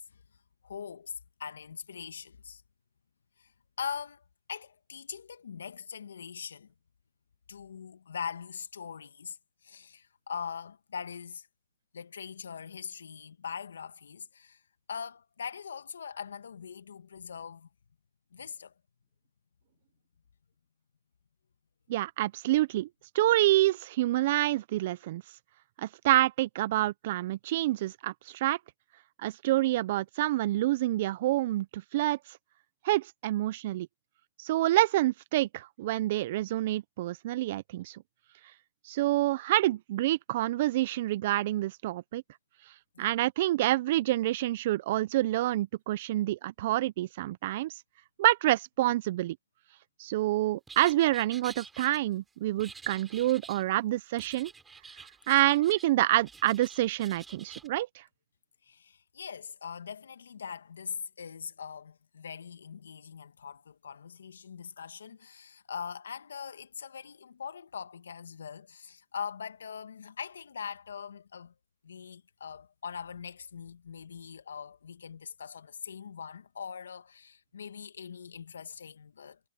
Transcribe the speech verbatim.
insights, hopes, and inspirations. Um, I think teaching the next generation to value stories, uh, that is literature, history, biographies, uh, that is also another way to preserve wisdom. Yeah, absolutely. Stories humanize the lessons. A static about climate change is abstract. A story about someone losing their home to floods hits emotionally. So lessons stick when they resonate personally, I think so. So had a great conversation regarding this topic, and I think every generation should also learn to question the authority sometimes, but responsibly. So, as we are running out of time, we would conclude or wrap this session and meet in the oth- other session, I think so, right? Yes, uh, definitely that this is a very engaging and thoughtful conversation, discussion, uh, and uh, it's a very important topic as well. Uh, but um, I think that um, uh, we, uh, on our next meet, maybe uh, we can discuss on the same one or uh, maybe any interesting uh,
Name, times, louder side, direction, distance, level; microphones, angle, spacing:
voice 1, 0.6-2.6 3.4-3.5 3.8-4.2 4.5-6.7 7.5-9.4 9.6-11.5 11.9-14.6 14.9-17.7 18.3-18.7 42.9-43.1 55.3-55.5 58.6-71.5 71.8-79.4, left 7 dB, 80° left, 2.3 m, -41 dB
voice 2, 21.9-22.9 23.1-25.2 25.8-28.6 29.2-32.2 32.8-33.9 34.4-38.0 38.8-42.2 43.0-47.7 48.2-49.3 50.0-54.5 55.3-58.0, right 16 dB, 55° right, 0.8 m, -27 dB
sound 1, 50.7-52.0 52.6-53.7 54.2-55.9 56.2-57.7, right 4 dB, 10° right, 4.8 m, -49 dB
hypercardioid pair, 120°, 0 cm